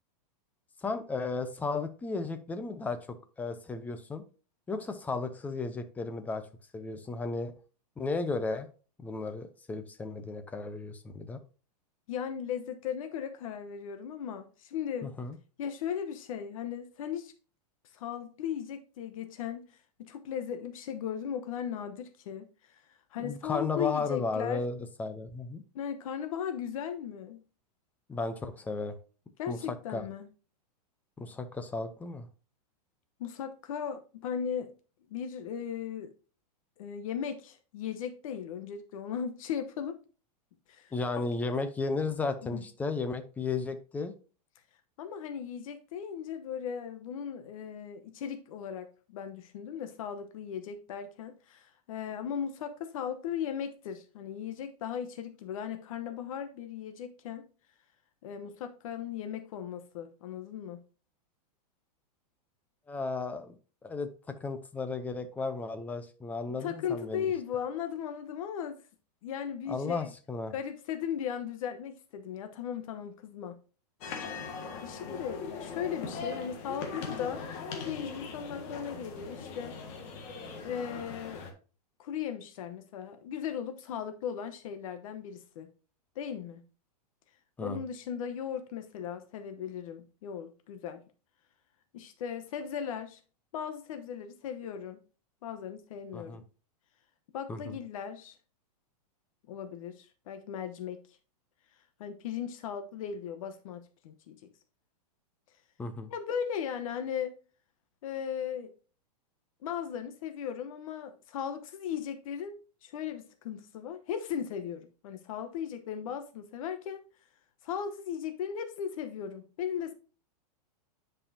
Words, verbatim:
Sen e, sağlıklı yiyecekleri mi daha çok e, seviyorsun? Yoksa sağlıksız yiyecekleri mi daha çok seviyorsun? Hani neye göre bunları sevip sevmediğine karar veriyorsun bir de? Yani lezzetlerine göre karar veriyorum ama Hı şimdi hı. ya şöyle bir şey hani sen hiç sağlıklı yiyecek diye geçen ve çok lezzetli bir şey gördün mü o kadar nadir ki. Hani sağlıklı Karnabahar var yiyecekler vesaire. Hı hı. yani karnabahar güzel mi? Ben çok severim. Gerçekten Musakka. mi? Musakka sağlıklı mı? Musakka hani bir e, e, yemek yiyecek değil öncelikle ona şey yapalım. Yani yemek yenir zaten işte. Yemek bir yiyecektir. Ama hani yiyecek deyince böyle bunun e, içerik olarak ben düşündüm de sağlıklı yiyecek derken. E, ama musakka sağlıklı bir yemektir. Hani yiyecek daha içerik gibi. Yani karnabahar bir yiyecekken e, musakkanın yemek olması anladın mı? Ya, öyle takıntılara gerek var mı Allah aşkına? Anladın sen Takıntı beni değil bu işte. anladım anladım ama yani bir Allah şey aşkına. garipsedim bir an düzeltmek istedim ya. Tamam tamam kızma. Şimdi şöyle bir şey hani sağlıklı gıda değil insanın aklına geliyor işte eee, kuru yemişler mesela güzel olup sağlıklı olan şeylerden birisi değil mi? Onun Hı. dışında yoğurt mesela sevebilirim. Yoğurt güzel. İşte sebzeler bazı sebzeleri seviyorum bazılarını Hı hı. sevmiyorum. Hı hı. Baklagiller olabilir belki mercimek. Hani pirinç sağlıklı değil diyor basmati pirinç yiyeceksin. Hı hı. Ya böyle yani hani e, bazılarını seviyorum ama sağlıksız yiyeceklerin şöyle bir sıkıntısı var. Hepsini seviyorum. Hani sağlıklı yiyeceklerin bazısını severken sağlıksız yiyeceklerin hepsini seviyorum. Benim de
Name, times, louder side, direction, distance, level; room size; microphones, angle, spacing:
voice 1, 0.8-3.0 3.4-4.2 4.7-6.4 6.7-7.5 8.0-8.7 9.0-11.4 15.0-15.4 23.2-25.6 28.1-28.9 29.5-29.6 29.9-30.0 31.2-32.3 40.9-44.1 62.9-63.6 63.8-64.1 64.4-67.2 69.7-70.5 87.6-87.8 96.1-96.4 97.5-97.8 105.8-106.1, left 3 dB, 10° left, 0.6 m, -34 dB
voice 2, 12.1-15.1 15.6-17.3 17.9-22.8 23.1-24.6 25.7-27.4 29.4-30.3 33.2-34.7 35.1-36.1 36.8-39.9 40.7-40.9 41.3-41.4 42.5-42.7 45.0-57.4 58.2-60.8 66.5-68.8 69.2-70.1 70.5-73.6 74.8-77.4 77.8-79.8 80.6-81.4 82.0-85.7 86.2-86.6 87.6-91.0 91.9-93.2 93.5-95.0 95.4-96.4 97.3-98.4 99.5-101.0 102.0-104.5 106.1-107.3 108.0-108.7 109.6-117.0 117.6-119.9, left 8 dB, 55° left, 1.0 m, -37 dB
sound 1, 74.0-81.5, left 5 dB, 35° left, 1.6 m, -40 dB
9.7 x 5.4 x 2.7 m
supercardioid pair, 160°, 21 cm